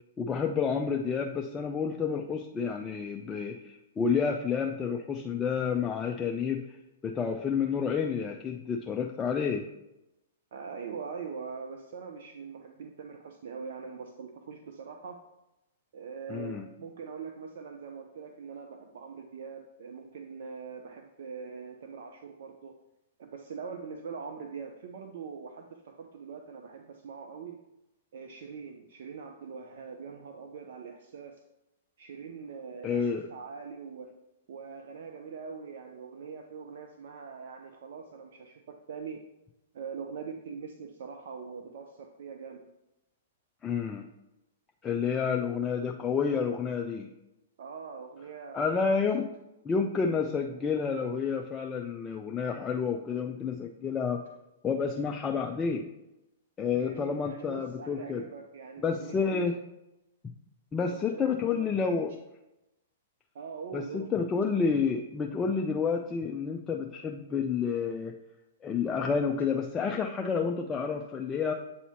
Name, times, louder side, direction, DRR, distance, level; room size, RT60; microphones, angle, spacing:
voice 1, 0.2-6.8 7.0-9.6 16.3-16.7 32.8-33.3 43.6-44.1 44.8-47.1 48.5-49.3 49.6-54.2 54.6-55.9 56.6-58.2 58.8-59.5 60.7-62.1 63.7-68.1 68.6-71.5, left 6 dB, 20° left, 2 dB, 0.4 m, -29 dB
voice 2, 10.5-15.2 15.9-22.8 23.2-27.6 28.1-31.4 32.0-34.1 34.5-39.2 39.7-42.6 47.6-48.8 56.8-59.4 60.8-62.0 63.3-64.1, right 5 dB, 65° right, 4 dB, 0.5 m, -42 dB
8.1 x 2.8 x 4.3 m, 0.94 s
hypercardioid pair, 120°, 0 cm